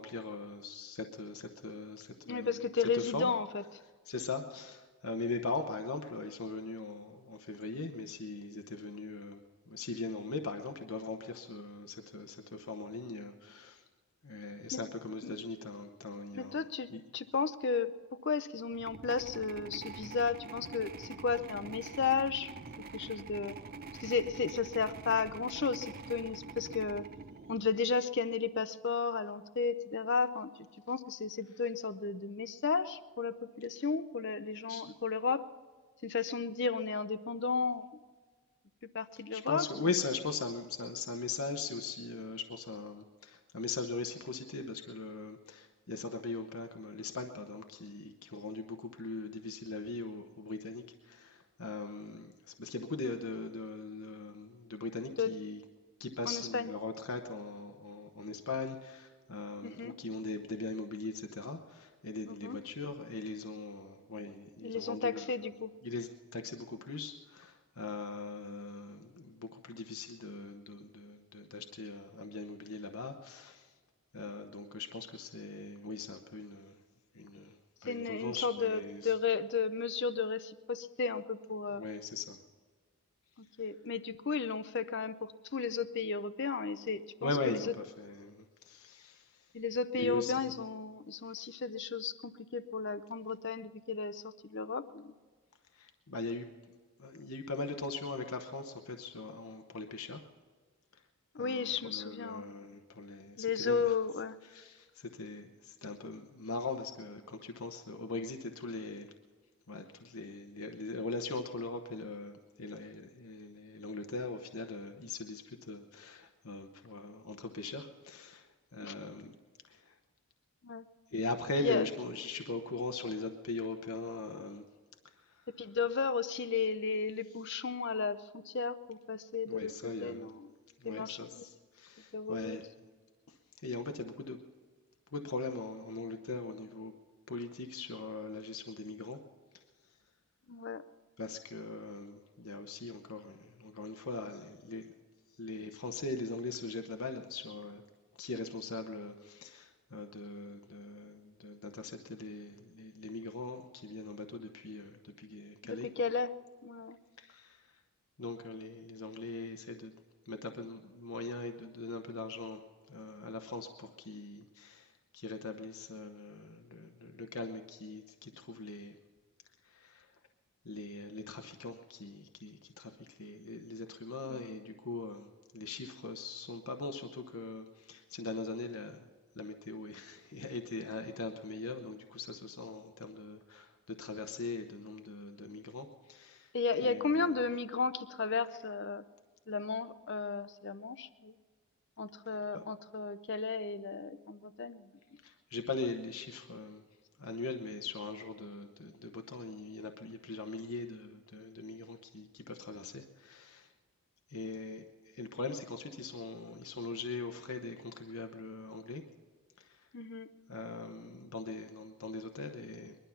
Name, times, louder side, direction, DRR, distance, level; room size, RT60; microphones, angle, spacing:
voice 1, 0.0-2.6 2.9-3.3 4.1-13.8 14.2-16.6 16.9-17.0 34.7-34.8 39.3-55.6 56.0-65.2 65.8-73.7 74.1-76.8 77.1-79.1 81.8-82.4 87.2-89.5 90.0-90.5 95.7-96.5 97.0-100.2 101.4-103.9 104.5-109.1 109.7-119.4 119.7-119.9 121.1-124.6 125.3-125.4 129.5-130.3 130.8-132.6 133.3-134.4 135.1-136.9 137.3-139.2 141.2-144.9 145.4-147.8 148.2-155.9 157.2-157.6 158.2-159.9 160.3-162.6 162.9-169.0 169.6-170.1 170.6-175.3 175.5-179.1 179.3-186.5 186.8-187.3 192.5-192.6 195.2-196.8 197.2-203.7 204.3-204.8 205.1-209.0 209.6-209.8 210.5-213.0, left 3 dB, 75° left, 6 dB, 0.9 m, -41 dB
voice 2, 2.3-3.8 14.7-14.8 15.2-15.4 16.3-17.9 18.2-22.5 22.9-23.6 24.0-27.1 27.5-30.5 30.9-35.5 36.0-37.9 38.9-39.9 55.2-55.4 56.3-56.7 59.6-59.9 62.3-62.6 64.6-65.7 77.8-81.8 83.4-87.7 89.5-95.1 101.3-102.5 103.4-104.4 118.8-118.9 120.6-120.9 121.6-121.9 125.5-129.7 130.0-130.5 130.8-131.4 132.1-132.6 140.5-140.8 155.7-156.3 156.6-157.0 174.2-174.5 186.5-189.0 189.5-191.3 192.0-194.9 209.9-210.3, left 5 dB, 50° left, 14 dB, 0.6 m, -34 dB
sound 1, 18.7-28.1, right 4 dB, 40° right, 0.6 m, -46 dB
21.0 x 12.0 x 5.7 m, 1.5 s
head